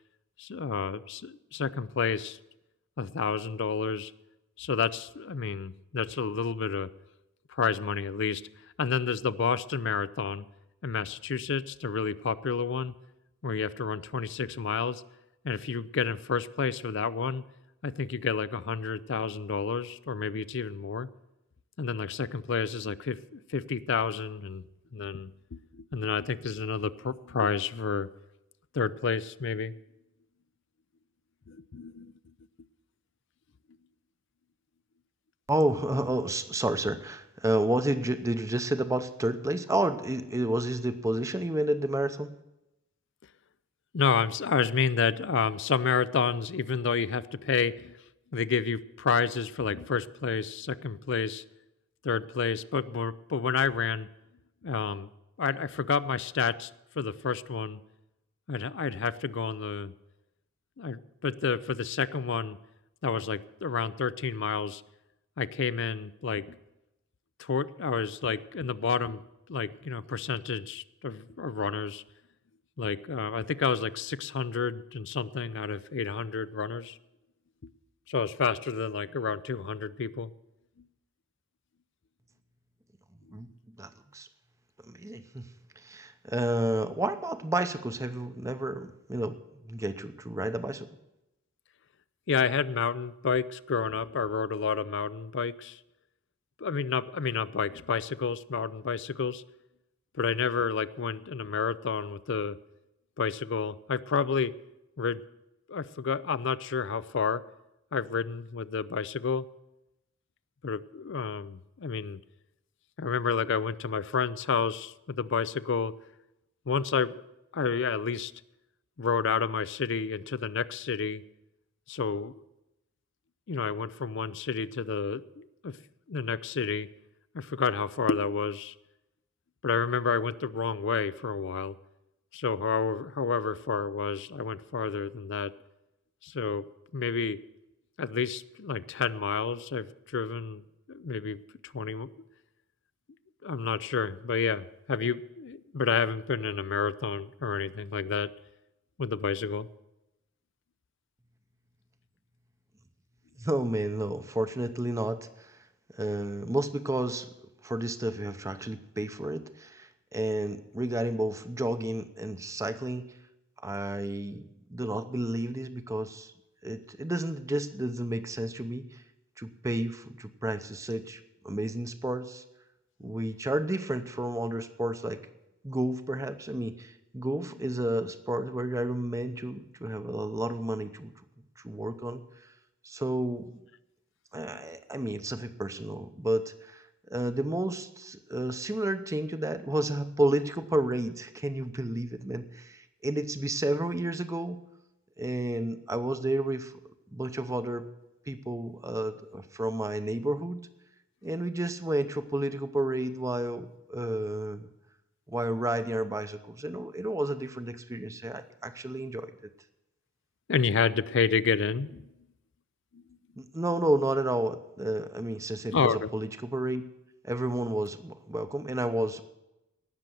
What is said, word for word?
Uh, second place, a thousand dollars. So that's, I mean, that's a little bit of prize money at least. And then there's the Boston Marathon in Massachusetts, the really popular one, where you have to run twenty-six miles. And if you get in first place for that one, I think you get like a hundred thousand dollars, or maybe it's even more. And then like second place is like fifty thousand, and, and then and then I think there's another pr- prize for third place, maybe. Oh, oh, s- sorry, sir. Uh, what did you, did you just say about third place? Oh, it, it was this the position you ended the marathon? No, I'm, s- I was mean that um, some marathons, even though you have to pay, they give you prizes for like first place, second place, third place. But more, but when I ran, um, I, I forgot my stats for the first one. I'd I'd have to go on the, I, but the for the second one, that was like around thirteen miles. I came in like toward, I was like in the bottom, like you know percentage of, of runners. Like uh, I think I was like six hundred and something out of eight hundred runners. So I was faster than like around two hundred people. Mhm. That looks amazing. Uh, what about bicycles? Have you never, you know, get to, to ride a bicycle? Yeah, I had mountain bikes growing up. I rode a lot of mountain bikes. I mean, not I mean not bikes, bicycles, mountain bicycles. But I never like went in a marathon with a bicycle. I probably rid. I forgot. I'm not sure how far I've ridden with the bicycle, but um, I mean, I remember like I went to my friend's house with a bicycle. Once I I at least rode out of my city into the next city. So you know, I went from one city to the the next city. I forgot how far that was, but I remember I went the wrong way for a while. So however, however far it was, I went farther than that. So maybe at least like ten miles I've driven, maybe twenty. I'm not sure, but yeah. Have you? But I haven't been in a marathon or anything like that with the bicycle. No, man, no. Fortunately, not. Uh, most because for this stuff you have to actually pay for it. And regarding both jogging and cycling, I do not believe this because it, it doesn't just doesn't make sense to me to pay f to practice such amazing sports, which are different from other sports like golf, perhaps. I mean, golf is a sport where you are meant to, to have a lot of money to, to, to work on. So I, I mean, it's something personal, but uh, the most uh, similar thing to that was a political parade. Can you believe it, man? And it's been several years ago, and I was there with a bunch of other people uh, from my neighborhood, and we just went to a political parade while uh, while riding our bicycles. And it was a different experience. I actually enjoyed it. And you had to pay to get in? No, no, not at all. Uh, I mean, since it Oh, was a okay. political parade, everyone was w- welcome, and I was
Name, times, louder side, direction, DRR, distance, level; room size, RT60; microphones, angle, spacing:
voice 1, 0.4-2.4 3.0-4.1 4.6-6.9 7.5-8.4 8.8-10.4 10.8-12.9 13.4-15.0 15.4-17.4 17.8-21.1 21.8-24.6 24.9-28.1 28.7-29.7 31.5-32.2 43.9-48.0 48.3-51.4 52.0-54.1 54.6-55.1 55.4-56.7 57.0-57.8 58.5-59.9 60.8-62.6 63.0-64.8 65.4-66.6 67.4-69.2 69.5-72.0 72.8-77.0 77.6-77.7 78.1-80.3 80.8-80.9 83.3-83.4 92.3-95.8 96.6-99.4 100.1-102.6 103.2-104.5 105.0-105.2 105.7-107.4 107.9-109.5 110.6-112.2 113.0-115.9 116.7-117.2 117.5-118.3 119.0-121.2 121.9-122.4 123.5-125.7 126.1-126.9 127.3-128.7 129.6-131.8 132.3-135.5 136.2-136.7 136.9-137.4 138.0-140.6 140.9-142.1 143.4-148.3 149.0-149.7 173.0-173.1 184.3-184.7 210.5-212.0 212.9-213.0 215.7-216.1, left 6 dB, 60° left, 17 dB, 0.5 m, -30 dB
voice 2, 35.5-42.3 83.3-83.5 83.8-84.3 84.9-85.5 85.8-90.9 153.4-155.6 155.9-157.3 157.6-163.1 163.6-164.4 164.7-166.3 166.6-169.0 169.4-172.4 173.0-175.2 175.6-181.1 181.6-182.5 182.8-183.6 184.3-194.6 195.2-196.7 197.1-197.8 198.3-200.6 201.2-204.7 205.3-209.3 213.4-216.8 217.2-219.2, right 1 dB, 15° right, 10 dB, 0.7 m, -31 dB
18.0 x 6.8 x 7.6 m, 0.91 s
head